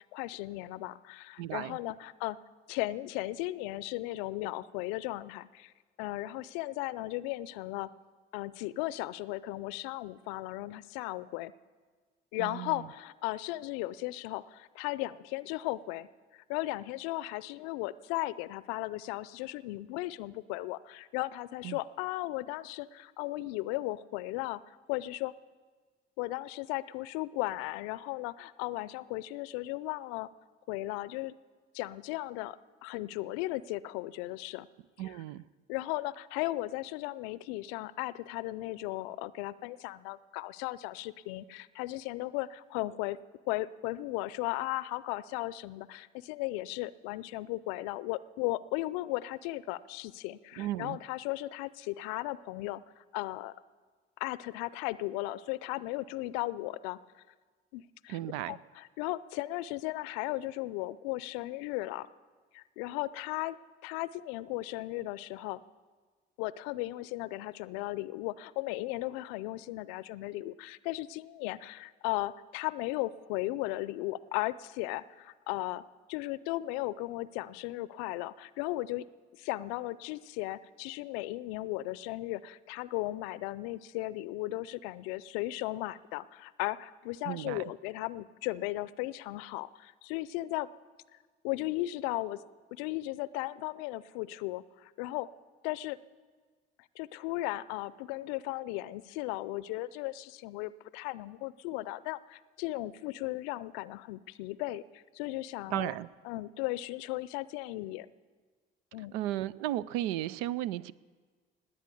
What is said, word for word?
快十年了吧。明白。然后呢，呃，前前些年是那种秒回的状态，呃，然后现在呢就变成了，呃，几个小时回，可能我上午发了，然后他下午回。然后，嗯。呃，甚至有些时候他两天之后回，然后两天之后还是因为我再给他发了个消息，就说“你为什么不回我？”然后他才说：嗯。“啊，我当时啊，我以为我回了。”或者是说：“我当时在图书馆，然后呢，啊，晚上回去的时候就忘了回了。”就是讲这样的很拙劣的借口，我觉得是。嗯。然后呢，还有我在社交媒体上 at 他的那种，呃，给他分享的搞笑小视频，他之前都会很回回回复我说：“啊，好搞笑什么的。”那现在也是完全不回了。我我我有问过他这个事情，然后嗯。他说是他其他的朋友，呃，at 他太多了，所以他没有注意到我的。嗯，然后明白。然后前段时间呢，还有就是我过生日了，然后他他今年过生日的时候，我特别用心地给他准备了礼物，我每一年都会很用心地给他准备礼物。但是今年，呃，他没有回我的礼物，而且，呃，就是都没有跟我讲生日快乐。然后我就想到了之前，其实每一年我的生日，他给我买的那些礼物都是感觉随手买的，而不像是明白。我给他准备得非常好。所以现在我就意识到我我就一直在单方面地付出，然后但是就突然，啊，不跟对方联系了，我觉得这个事情我也不太能够做到，但这种付出让我感到很疲惫，所以就想当然。嗯，对，寻求一下建议。嗯。嗯，那我可以先问你几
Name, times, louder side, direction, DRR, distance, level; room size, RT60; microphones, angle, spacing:
voice 1, 0.1-2.4 2.7-5.7 6.0-7.9 8.3-11.5 12.3-16.1 16.3-24.6 24.9-25.3 26.2-30.3 30.7-31.3 31.7-34.7 35.0-35.2 35.7-43.2 43.5-53.5 54.2-57.0 57.7-58.2 58.5-62.1 62.5-63.6 63.8-65.6 66.4-75.8 76.1-79.0 79.4-90.7 91.4-92.4 92.7-95.3 95.6-96.0 97.0-105.9 106.2-108.1 108.9-109.1, left 18 dB, 80° left, 18 dB, 0.5 m, -36 dB
voice 2, 1.4-1.8 12.4-12.8 21.6-21.8 35.0-35.4 50.6-51.0 58.1-58.6 87.3-87.6 105.7-106.1 109.1-110.9, right 14 dB, 80° right, 20 dB, 0.5 m, -34 dB
19.0 x 8.5 x 8.4 m, 1.4 s
hypercardioid pair, 50°, 31 cm